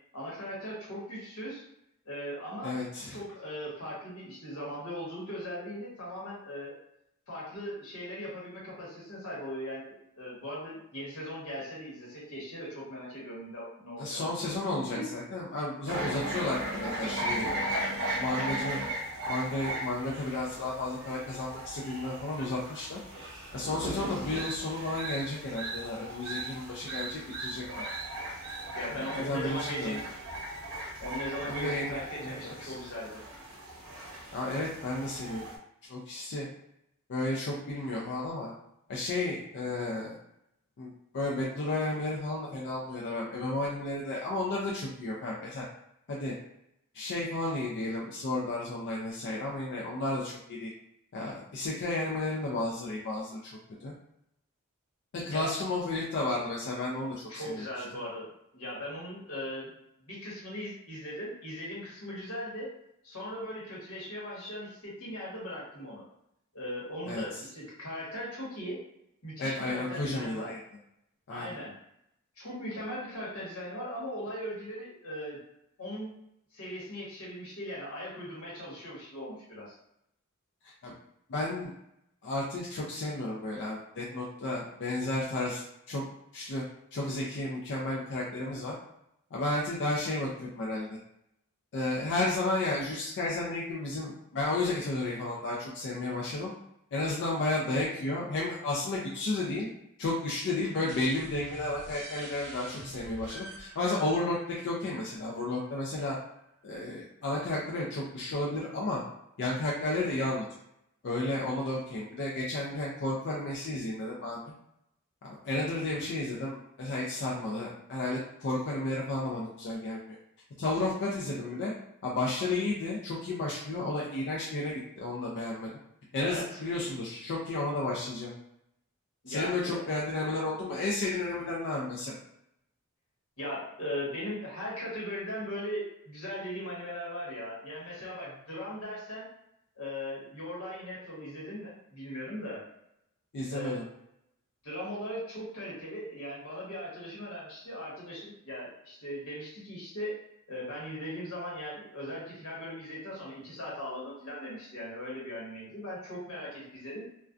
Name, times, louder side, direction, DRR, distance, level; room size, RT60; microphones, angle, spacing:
voice 1, 0.1-1.6 2.0-2.8 3.1-6.7 7.3-14.3 14.9-15.0 17.0-17.1 22.4-22.5 28.7-30.0 31.0-33.2 55.3-55.6 57.3-58.3 58.5-59.7 60.1-62.7 63.0-66.0 66.5-68.8 69.2-70.5 71.3-71.7 72.4-75.4 75.8-76.1 76.5-79.7 115.5-115.7 126.2-126.6 129.2-129.9 133.4-139.3 139.8-142.6 143.5-143.8 144.6-150.2 150.5-157.0, equal, 85° left, -5 dB, 1.1 m, -39 dB
voice 2, 2.6-3.2 14.0-17.6 18.2-18.8 19.3-23.0 23.5-27.6 28.9-30.0 31.4-32.8 34.3-35.4 35.8-36.5 37.1-38.5 38.9-40.2 40.8-45.7 46.1-46.3 46.9-50.7 51.1-53.5 53.8-53.9 55.1-57.6 67.1-67.2 69.4-70.6 71.3-71.5 80.8-80.9 81.3-81.7 82.2-86.0 86.3-86.6 86.9-88.7 89.3-91.0 91.7-96.5 96.9-99.7 100.0-106.2 106.6-109.0 109.4-110.4 111.0-114.4 115.2-120.0 120.6-121.7 122.0-125.7 126.1-128.3 129.3-132.2 143.3-143.8, left 2 dB, 55° left, -4 dB, 0.4 m, -32 dB
ambience scary jungle, 15.9-35.6, right 1 dB, 90° right, 0.7 m, -37 dB
sound 1, 100.9-106.3, right 1 dB, 55° right, 0.7 m, -48 dB
2.4 x 2.2 x 2.3 m, 0.77 s
head